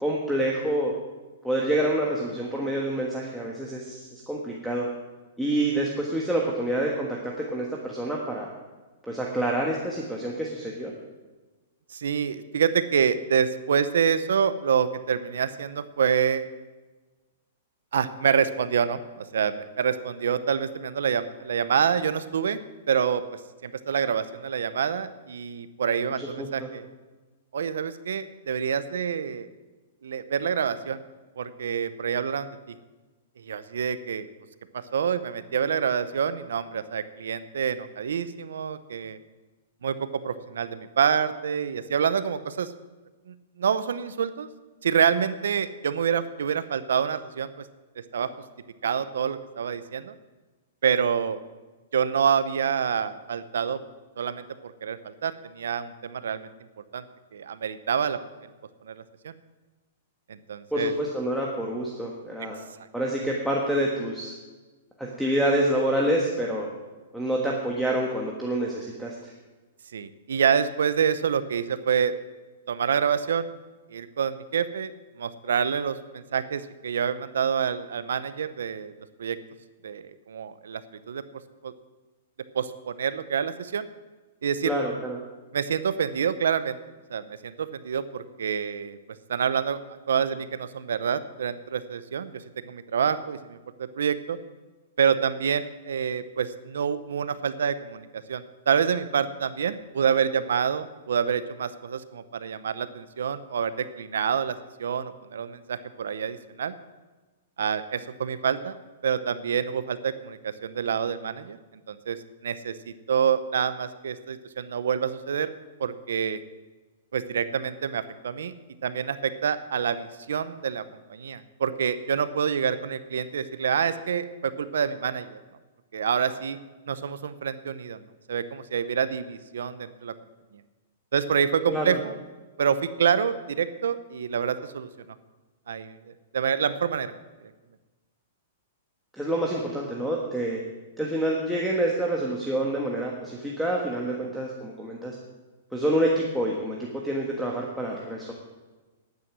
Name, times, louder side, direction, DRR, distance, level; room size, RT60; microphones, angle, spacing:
voice 1, 0.0-0.9 1.4-4.9 5.4-8.5 9.0-10.9 26.2-26.7 60.7-62.6 62.9-64.3 65.0-66.7 67.1-69.3 84.6-85.2 131.7-132.0 139.1-140.6 141.0-145.2 145.7-148.3, right 1 dB, ahead, -4 dB, 1.4 m, -27 dB
voice 2, 11.9-16.5 17.9-22.6 22.9-26.8 27.5-29.5 30.0-31.0 31.4-32.5 33.4-34.3 34.9-39.2 39.8-42.7 43.3-44.5 44.8-47.5 48.1-48.3 48.8-50.1 50.8-51.4 51.9-53.8 54.2-56.5 56.9-57.0 57.3-58.2 58.9-59.3 60.3-60.9 69.9-72.1 72.7-73.5 73.9-74.9 75.2-78.9 79.2-79.4 79.8-80.8 81.1-81.2 81.6-81.7 82.5-83.8 84.4-84.7 85.5-86.7 87.1-89.0 89.3-89.8 90.1-94.4 95.0-106.7 107.6-108.7 109.0-111.6 111.9-112.2 112.4-115.5 115.8-116.4 117.1-118.5 118.8-120.8 121.1-125.4 125.9-126.6 126.9-128.0 128.3-130.1 131.1-132.1 132.6-134.9 135.7-137.1, right 7 dB, 85° right, 14 dB, 0.7 m, -27 dB
11.0 x 9.3 x 6.1 m, 1.2 s
hypercardioid pair, 150°, 0 cm